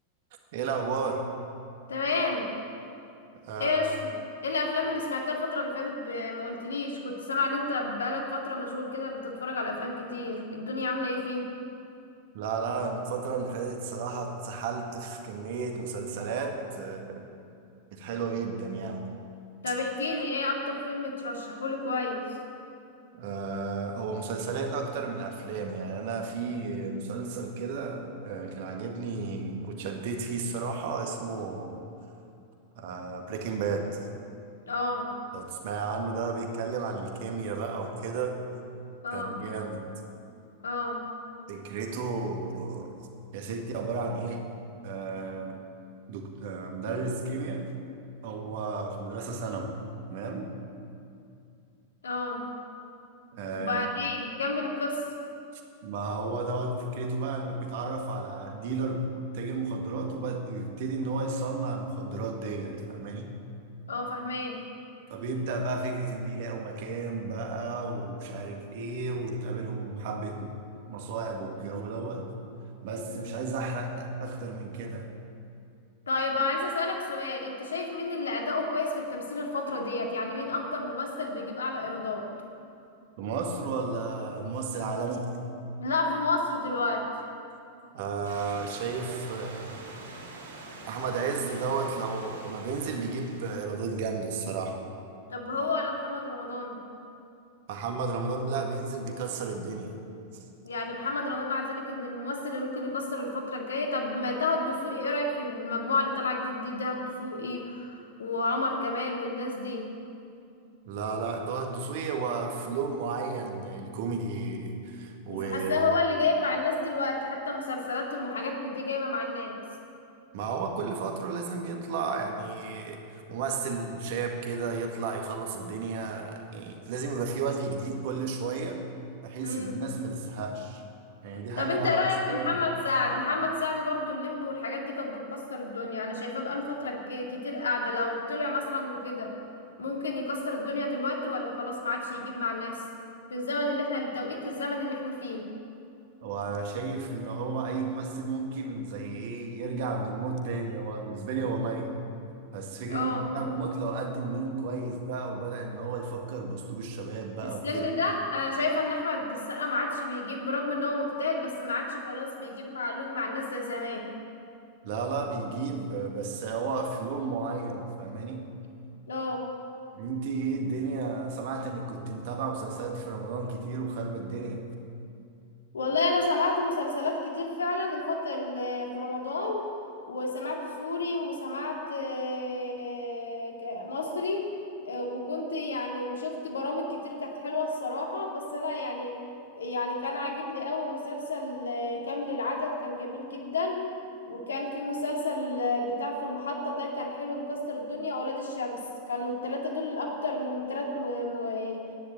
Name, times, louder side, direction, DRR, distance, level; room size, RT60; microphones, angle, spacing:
voice 1, 0.5-1.2 3.5-3.8 12.3-17.2 17.9-19.1 23.1-31.8 32.8-34.1 35.3-38.5 39.1-39.9 41.5-42.9 43.3-44.4 44.8-45.6 46.1-47.7 48.2-49.7 50.1-50.5 53.3-53.8 55.8-63.4 65.1-72.3 72.8-75.1 83.2-85.4 87.9-89.8 90.9-94.8 97.7-100.0 110.9-115.9 120.3-128.8 129.2-130.8 131.2-132.6 146.2-152.0 152.5-157.9 164.8-168.5 169.9-174.7, right 4 dB, 50° right, 3 dB, 1.8 m, -33 dB
voice 2, 1.9-2.4 3.6-4.1 4.4-11.4 19.6-22.2 34.7-35.1 39.0-39.4 40.6-41.0 52.0-52.4 53.5-55.0 63.9-64.6 73.0-73.3 76.1-82.2 85.8-87.0 95.3-96.8 100.6-109.8 115.3-119.6 129.4-129.8 131.6-139.3 139.8-142.8 143.3-145.4 152.9-153.3 157.4-164.0 169.1-169.5 175.7-179.6 180.1-184.4 184.8-189.1 189.6-193.9 194.3-198.8 199.1-201.8, left 2 dB, 70° left, 1 dB, 2.4 m, -31 dB
Stream / Liquid, 88.2-93.6, right 3 dB, 65° right, 2.9 m, -45 dB
12.5 x 10.5 x 8.9 m, 2.5 s
figure-of-eight pair, 90°, 0 cm